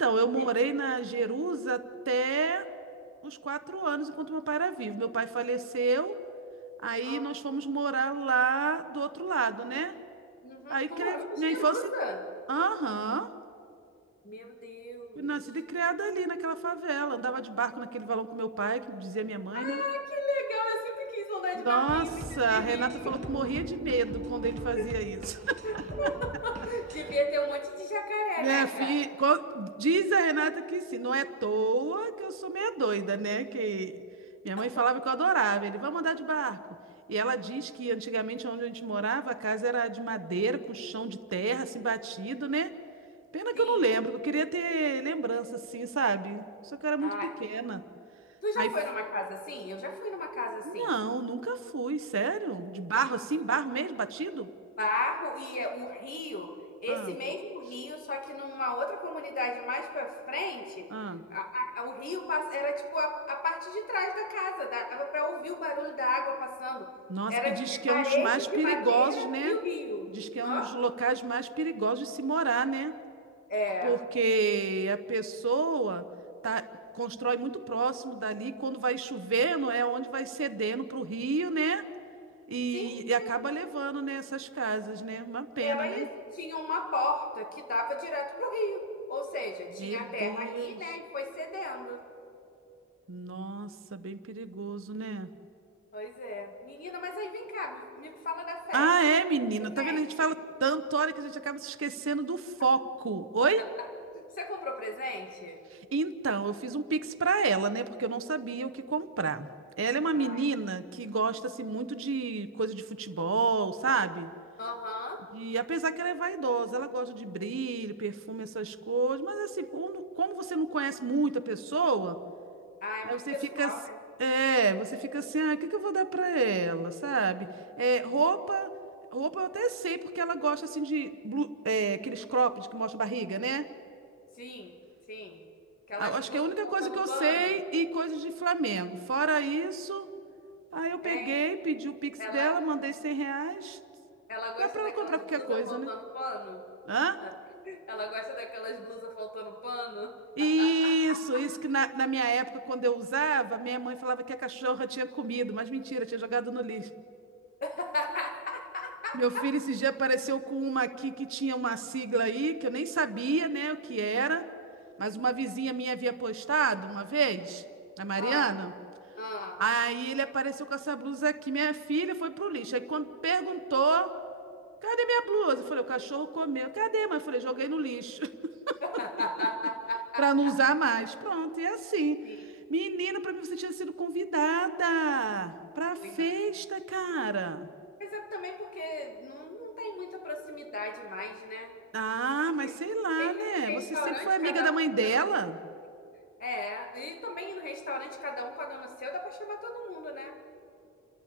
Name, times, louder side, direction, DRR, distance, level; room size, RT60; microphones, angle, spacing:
voice 1, 0.0-2.7 3.2-6.2 6.8-10.0 10.7-11.9 12.5-13.3 15.2-19.8 21.6-22.1 22.3-26.1 28.4-34.0 34.4-36.6 37.1-42.7 43.3-46.4 46.7-47.1 47.4-47.8 48.6-48.7 50.6-54.5 56.9-57.1 60.9-61.2 67.1-69.6 70.1-72.9 73.8-76.0 76.4-76.7 76.9-81.8 82.5-86.1 89.8-90.8 93.1-95.3 98.7-103.6 105.9-109.5 109.8-114.3 115.3-122.2 123.0-123.7 124.2-127.5 127.8-128.7 129.1-133.7 136.0-140.1 140.7-143.8 144.6-145.9 146.9-147.2 150.4-156.9 159.1-164.5 165.0-167.6 168.0-168.7 169.6-174.1 174.8-178.3 178.7-178.8 180.2-182.2 182.7-187.7 191.9-195.6, right 4 dB, 90° right, 13 dB, 0.8 m, -29 dB
voice 2, 10.4-12.2 14.2-15.4 19.5-23.0 24.8-24.9 25.6-28.9 34.6-34.7 43.5-43.8 47.0-47.3 48.4-50.9 52.7-53.0 54.8-56.5 56.8-60.9 61.3-66.9 67.3-70.1 70.4-70.7 73.5-74.0 82.7-83.3 85.6-86.1 86.3-92.0 95.9-98.9 99.8-100.1 104.4-105.6 110.1-110.4 114.6-115.2 122.8-124.0 134.4-134.7 135.1-135.4 135.9-136.5 136.8-137.4 141.0-141.3 142.2-142.5 144.3-146.6 147.2-147.3 147.6-150.1 150.4-150.9 157.6-159.5 168.2-168.5 169.2-169.6 178.8-180.5 182.3-182.4 186.0-186.2 188.0-191.7 192.6-192.7 193.2-194.7 195.0-195.2 196.4-200.4, left 1 dB, 45° left, 4 dB, 1.9 m, -34 dB
sound 1, 21.9-27.2, right 1 dB, 35° right, 1.1 m, -40 dB
29.5 x 11.5 x 8.1 m, 2.6 s
head